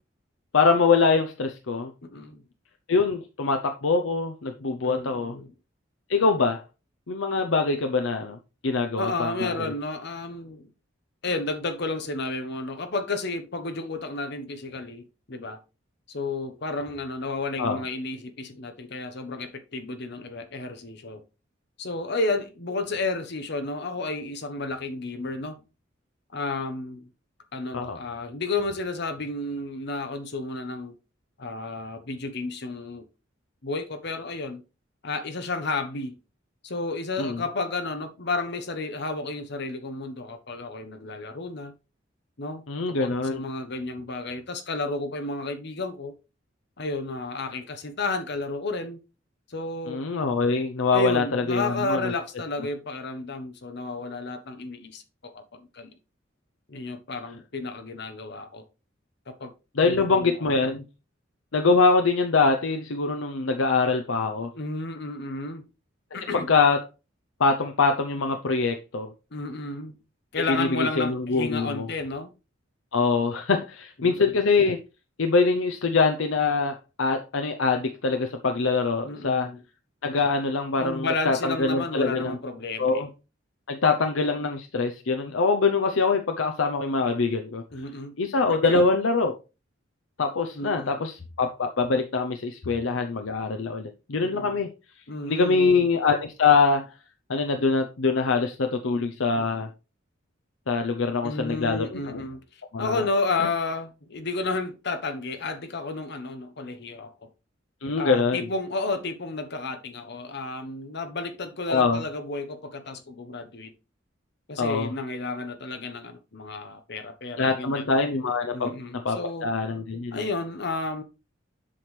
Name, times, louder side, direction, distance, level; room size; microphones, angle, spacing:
voice 1, 0.5-1.9 2.9-5.3 6.1-6.6 7.1-8.4 8.6-9.6 17.6-17.8 27.7-28.0 37.2-37.4 42.7-43.4 49.9-52.1 59.8-60.8 61.5-64.5 66.3-66.8 67.4-69.1 70.4-71.9 72.9-74.8 75.2-79.5 80.0-82.4 82.8-83.1 83.7-87.6 88.2-89.4 90.2-94.7 95.3-96.9 97.3-99.7 100.7-102.2 102.7-103.1 103.4-103.5 107.8-108.4 111.7-112.0 114.6-114.9 117.4-118.7 119.0-120.2, left 4 dB, 80° left, 0.7 m, -24 dB
voice 2, 2.0-2.4 4.8-5.5 9.0-10.7 11.2-15.6 16.1-21.2 21.8-25.6 26.3-27.1 27.5-31.0 31.4-33.0 33.6-34.6 35.0-36.2 36.6-41.7 42.4-42.6 43.0-46.1 46.8-49.0 49.5-50.0 50.9-55.9 56.7-58.6 59.3-59.5 59.8-60.5 64.5-65.7 66.1-66.5 69.3-70.0 70.3-72.3 74.0-74.4 79.0-79.6 80.7-83.1 87.7-88.2 88.6-88.8 90.5-91.0 94.2-94.6 95.1-95.8 99.4-99.5 101.2-107.3 108.0-113.7 114.5-117.9 118.5-119.5 120.1-121.0, left 3 dB, 60° left, 1.1 m, -32 dB
7.6 x 6.0 x 3.3 m
head